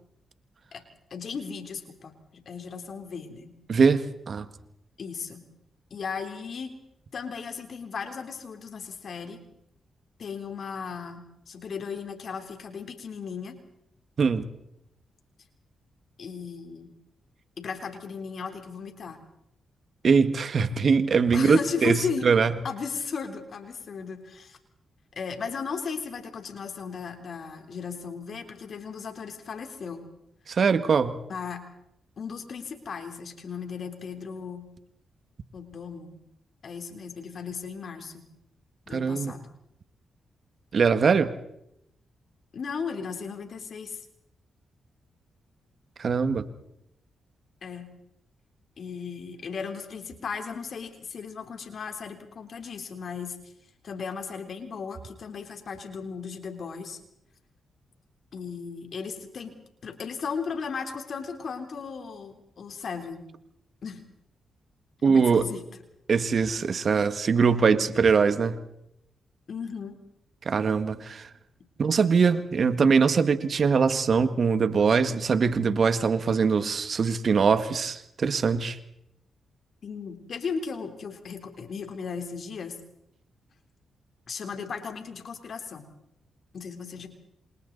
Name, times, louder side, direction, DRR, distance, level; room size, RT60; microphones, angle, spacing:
voice 1, 1.1-3.5 5.0-5.5 5.9-6.7 7.1-9.4 10.2-13.6 16.2-16.9 17.6-19.2 21.3-22.3 22.6-24.6 25.1-30.0 31.3-31.7 32.2-34.7 35.5-36.1 36.6-38.3 38.9-39.5 42.5-44.0 47.6-47.9 48.8-53.4 53.8-57.0 58.3-59.5 59.8-63.3 63.8-64.0 65.1-65.6 69.5-70.0 79.8-82.8 84.3-85.9 86.5-87.1, left 5 dB, 60° left, 5 dB, 3.5 m, -36 dB
voice 2, 3.7-4.4 14.2-14.5 20.0-22.5 30.5-31.2 38.9-39.3 40.7-41.3 46.0-46.4 65.0-65.4 66.1-68.6 70.4-71.3 71.8-78.8, right 5 dB, 60° right, 11 dB, 1.7 m, -22 dB
28.0 x 27.5 x 4.1 m, 0.79 s
supercardioid pair, 45°, 0 cm